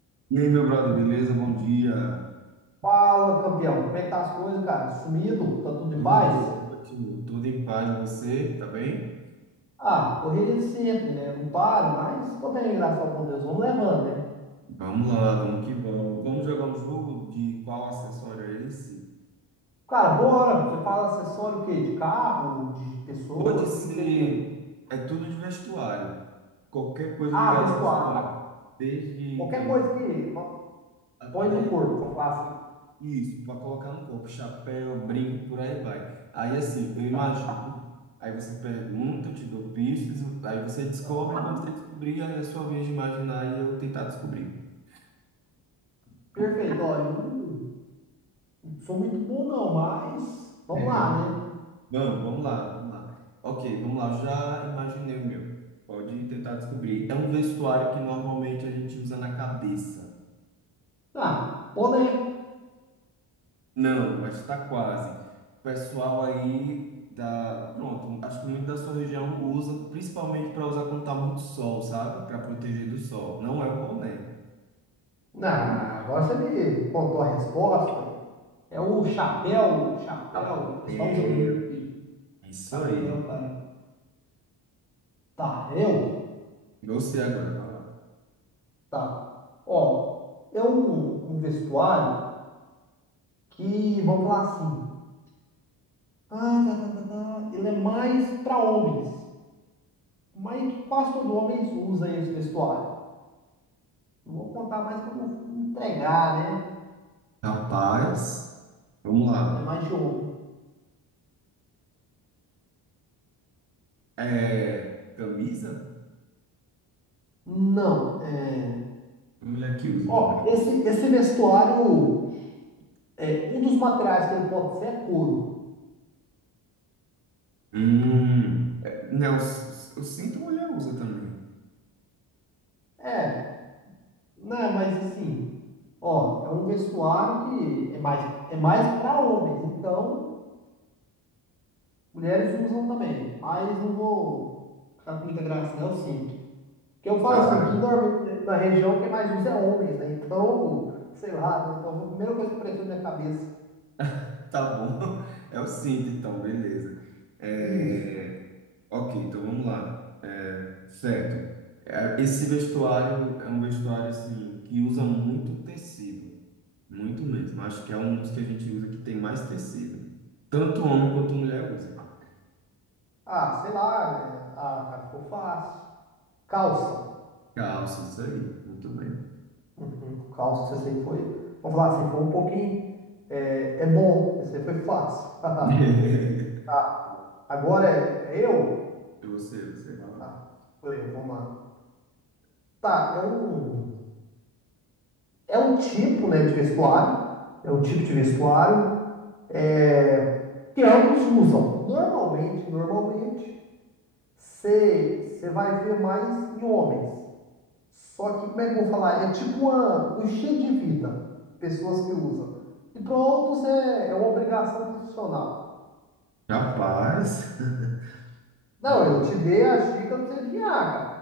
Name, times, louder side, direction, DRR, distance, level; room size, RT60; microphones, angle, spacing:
voice 1, 0.3-2.3 6.0-9.0 14.8-19.0 23.4-24.5 24.9-26.2 26.7-28.3 28.8-29.7 31.2-31.7 33.0-36.1 36.3-37.7 38.2-44.5 44.9-45.0 46.3-46.5 50.7-51.2 51.9-53.1 53.4-55.5 55.9-60.1 63.8-65.2 65.6-66.8 67.2-74.3 75.7-75.8 80.3-80.5 80.9-81.5 82.4-83.2 86.8-87.8 107.4-108.4 109.0-109.5 114.2-115.8 119.4-120.4 127.7-131.4 147.3-147.7 154.0-157.0 157.4-158.4 158.9-159.9 160.2-161.5 161.9-166.3 166.9-170.1 170.5-172.1 177.6-179.2 185.6-186.5 187.1-187.2 189.2-190.3 216.5-218.2 218.9-219.2, right 3 dB, 65° right, 1 dB, 1.1 m, -28 dB
voice 2, 2.8-6.3 9.8-14.2 19.9-23.6 24.0-24.3 27.3-28.1 29.4-30.5 31.3-32.4 37.1-37.2 41.0-41.4 46.4-47.6 48.9-50.2 50.7-51.3 61.1-61.4 61.8-62.2 75.3-78.1 78.7-80.7 81.0-81.8 82.7-83.5 85.4-86.1 88.9-89.1 89.7-90.0 90.5-92.1 93.6-94.8 96.3-99.0 100.3-102.8 104.3-106.6 109.5-110.3 117.5-118.8 120.1-122.1 123.2-125.4 133.0-133.4 134.4-135.4 136.0-140.2 142.1-144.5 145.1-146.3 147.0-150.8 151.2-153.4 157.6-157.9 158.1-158.2 173.3-175.0 175.3-175.6 176.5-176.9 179.8-181.3 181.6-182.8 183.3-185.7 186.7-186.9 187.5-188.7 190.2-190.3 190.8-191.4 192.8-193.9 195.5-197.2 197.6-198.9 199.5-200.3 200.8-203.3 204.6-205.1 205.4-207.0 208.2-211.1 211.6-212.5 213.0-215.5 218.8-221.0, equal, 5° left, -5 dB, 2.8 m, -24 dB
11.0 x 7.7 x 2.5 m, 1.2 s
wide cardioid pair, 160°, 45 cm